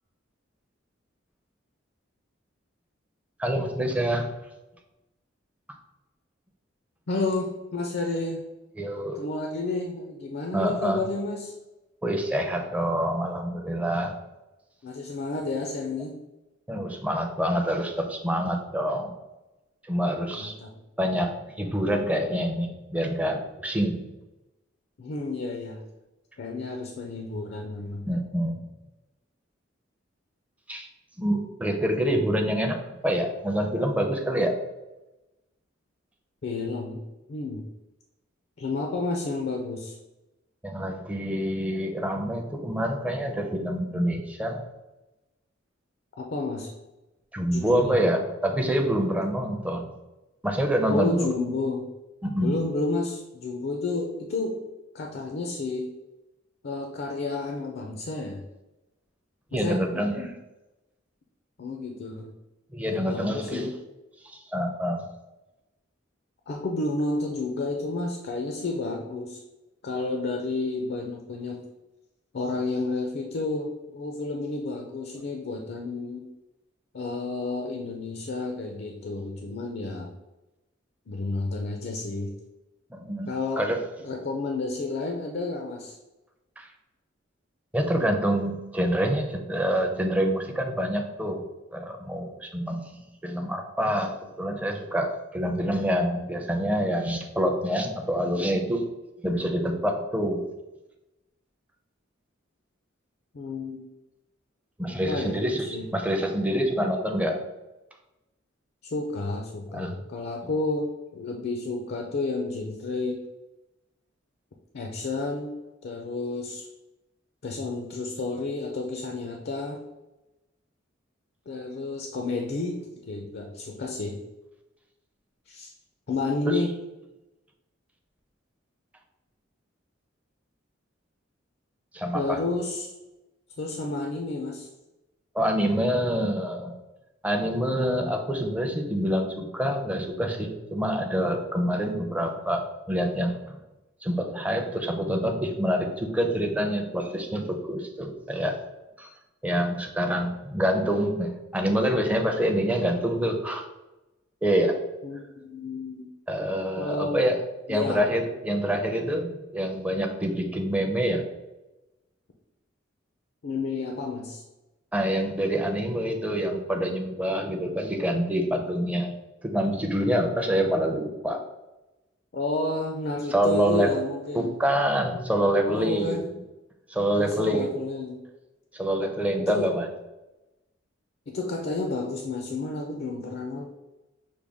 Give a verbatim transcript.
Halo Mas Reza. Halo Mas Heri, Yo, ketemu lagi nih. Gimana nih uh, uh, kabarnya Mas? wih sehat dong, Alhamdulillah. Masih semangat ya Sam nih? Uh, semangat banget, harus tetap semangat dong. Cuma harus Mantap. banyak hiburan kayaknya ini, biar gak pusing. Hmm, iya iya. Kayaknya harus banyak hiburan memang. Hmm. Hmm, Kira-kira hiburan yang enak apa ya? Nonton film bagus kali ya? Film. Hmm. Film apa Mas yang bagus? Yang lagi ramai itu kemarin kayaknya ada film Indonesia, Apa Mas Jumbo apa judulnya? ya? Tapi saya belum pernah nonton. Masnya udah nonton Oh, belum? Jumbo. Belum Hmm. belum Mas. Jumbo itu itu katanya sih eh, karya anak bangsa ya. Iya Saya dengar-dengar. oh gitu. Iya Nggak tahu dengar-dengar sih. sih. Uh, uh. Aku belum nonton juga itu Mas. Kayaknya sih bagus. Kalau dari banyak-banyak orang yang review itu, oh film ini bagus, ini buatan eh, Indonesia kayak gitu. Cuman ya belum nonton aja sih. Kalau Kalau rekomendasi lain ada nggak Mas? Ya tergantung genrenya, gen- genre musik kan banyak tuh. Eh, mau seneng film apa? Kebetulan saya suka film-film yang biasanya yang plotnya atau alurnya itu nggak bisa ditebak tuh. Hmm, Mas Reza oh sendiri, gitu sih. Mas Reza sendiri suka nonton nggak? Suka, suka. Al- Kalau aku lebih suka tuh yang genre action, terus based on true story atau kisah nyata, terus komedi, juga suka sih. Sama Terus anime. sama apa? Terus terus sama anime Mas. Oh anime, anime aku sebenarnya sih dibilang suka, nggak suka sih. Cuma ada kemarin beberapa melihat yang sempat hype terus aku tonton, ih menarik juga ceritanya, plot twistnya bagus tuh. Kayak yang sekarang gantung, anime kan biasanya pasti endingnya gantung tuh. Iya ya. Hmm, Eh, apa ya? oh Yang ya, terakhir, yang terakhir itu yang banyak dibikin meme ya. anime apa Mas? Ah, yang dari anime itu yang pada nyembah gitu kan diganti patungnya. Itu nama judulnya apa? Saya malah lupa. Oh Naruto Solo itu ya level, mungkin. bukan solo Oh leveling, bukan. solo Oh Solo leveling, Leveling. solo leveling, tahu Itu nggak mas? itu katanya bagus Mas, cuman aku belum pernah nonton.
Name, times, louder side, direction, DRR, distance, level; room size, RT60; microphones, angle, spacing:
voice 1, 3.4-4.3 8.8-9.2 10.5-11.0 12.0-14.1 16.7-19.2 19.8-20.6 21.0-24.0 28.1-28.6 30.7-30.9 31.2-34.6 40.6-44.7 47.3-49.9 50.4-51.3 52.2-52.5 59.5-60.3 62.7-63.7 64.2-65.1 82.9-83.3 83.6-83.8 86.6-86.7 87.7-91.4 91.7-93.0 93.2-98.9 99.2-100.4 104.8-107.4 109.7-110.0 126.4-126.6 131.9-132.4 135.3-136.8 137.2-143.6 144.0-148.6 149.0-149.1 149.4-153.7 154.4-154.8 156.3-157.4 157.7-161.3 164.9-169.2 169.4-171.4 173.3-173.9 174.3-176.2 176.9-177.7 178.7-179.9, equal, 5° right, 3 dB, 0.5 m, -26 dB
voice 2, 7.1-8.5 9.2-11.5 14.8-16.2 20.3-20.7 25.0-25.8 26.4-28.1 36.4-37.7 38.6-40.0 46.2-46.7 47.5-47.9 50.9-51.9 52.4-54.6 54.9-55.9 56.6-58.4 59.5-60.3 61.6-62.3 62.8-63.7 66.5-69.4 69.8-71.7 72.3-76.3 76.9-80.1 81.1-82.4 83.3-83.7 84.0-86.0 103.3-103.9 104.9-105.9 108.8-113.2 114.7-115.5 115.8-116.7 117.4-119.8 121.5-124.2 125.5-125.7 126.1-126.8 132.1-132.9 133.6-134.7 137.7-138.0 155.0-156.1 156.8-157.2 157.7-158.0 163.4-164.4 172.3-174.6 175.6-176.3 177.2-178.2 179.4-179.7 181.3-183.7, left 3 dB, 55° left, 2 dB, 0.5 m, -31 dB
6.2 x 2.2 x 3.4 m, 1.0 s
head